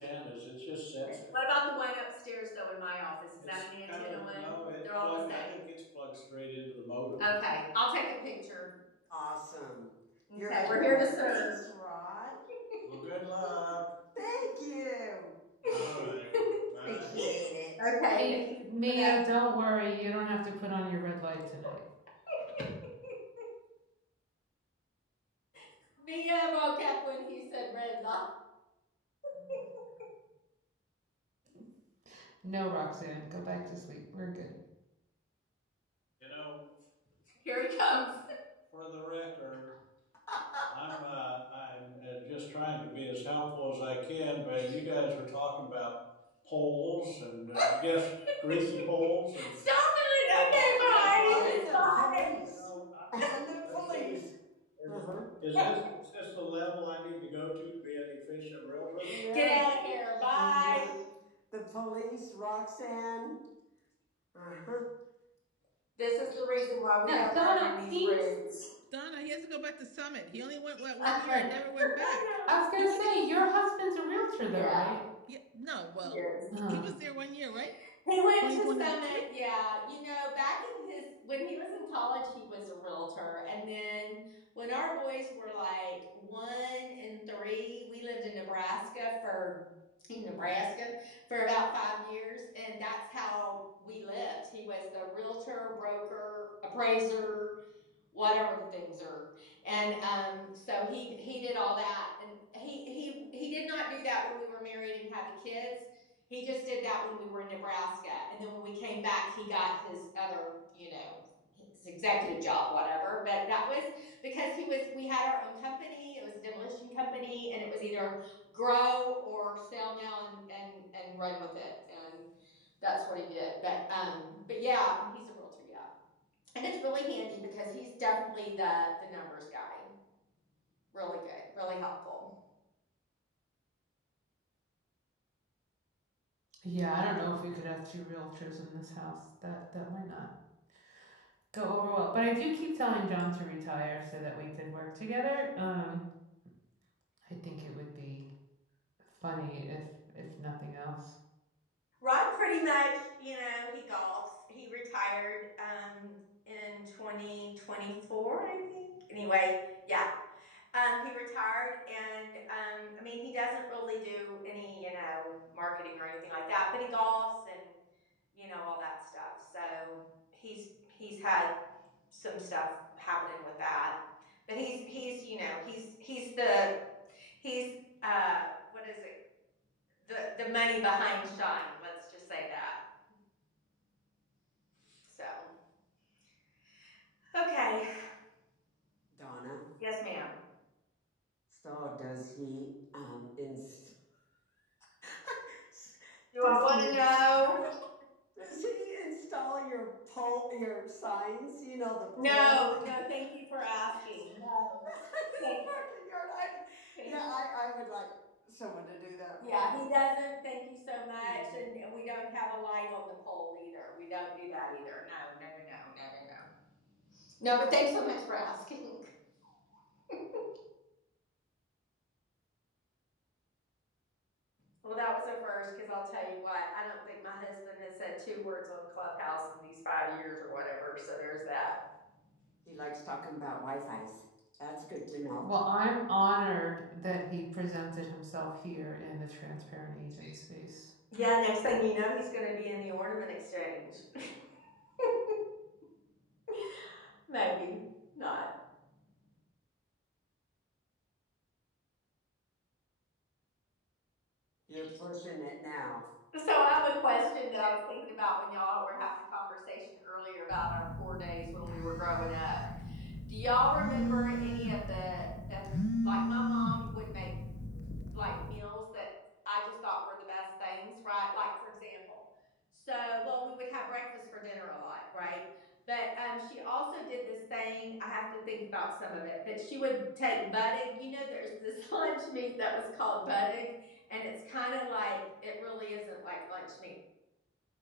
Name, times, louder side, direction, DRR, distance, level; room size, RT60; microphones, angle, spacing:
voice 1, 0.0-5.6 5.9-8.7 10.3-11.5 12.9-13.8 15.6-17.3 17.8-19.1 22.3-22.6 23.0-23.1 25.5-25.7 26.0-28.2 29.2-29.6 36.2-36.6 37.4-38.2 38.7-39.7 40.7-45.9 46.4-52.3 52.6-53.3 53.7-54.2 54.8-54.9 55.4-55.8 56.1-60.9 66.0-68.3 71.0-71.2 72.0-72.5 74.5-74.9 76.1-76.7 78.1-84.2 84.6-89.6 90.1-97.5 98.1-105.7 106.3-111.2 111.8-122.2 122.8-125.9 126.5-129.9 130.9-132.2 152.0-154.2 154.5-156.1 156.5-159.5 159.9-160.1 160.4-167.7 168.4-170.0 170.4-170.6 171.0-171.5 172.1-172.6 173.0-173.9 174.5-176.7 177.1-177.7 178.0-179.1 180.1-182.7 185.2-185.5 186.8-187.0 187.3-188.1 189.8-190.3 196.3-197.6 202.2-204.8 205.4-205.6 207.0-207.2 209.4-216.5 217.1-218.9 220.1-220.2 224.8-231.8 241.1-244.7 245.0-245.4 246.5-247.8 248.1-248.5 256.3-262.6 262.9-265.6 266.0-267.3 268.1-269.1 269.5-272.2 272.9-274.0 274.3-275.4 275.9-283.7 284.1-286.9, left 1 dB, 45° left, -4 dB, 2.5 m, -34 dB
voice 2, 9.1-9.9 10.4-12.4 14.2-15.3 16.9-17.8 40.3-41.0 50.5-52.5 53.1-54.2 54.9-55.3 59.1-59.6 60.3-60.9 61.5-63.4 64.3-64.8 189.2-189.6 191.6-193.9 195.0-197.2 197.6-197.7 198.4-202.6 203.8-203.9 204.8-208.1 208.5-209.7 211.2-211.5 232.7-234.1 234.6-235.5 240.2-240.5 254.7-256.1 257.6-257.7, equal, 15° left, -4 dB, 1.9 m, -40 dB
voice 3, 18.6-21.8 31.5-31.6 32.1-34.5 67.0-68.3 69.3-69.4 71.3-71.4 72.5-75.0 76.5-76.8 136.6-140.3 140.9-141.2 141.5-146.0 147.2-148.3 149.2-149.9 150.1-151.1 235.4-240.9, right 1 dB, 40° right, 0 dB, 1.6 m, -34 dB
voice 4, 68.9-72.2 72.8-73.0 75.3-76.2 76.7-77.7 78.4-79.3, right 5 dB, 75° right, 11 dB, 0.4 m, -40 dB
Telephone, 260.5-268.6, equal, 65° left, 0.6 m, -37 dB
7.9 x 4.6 x 4.6 m, 0.89 s
head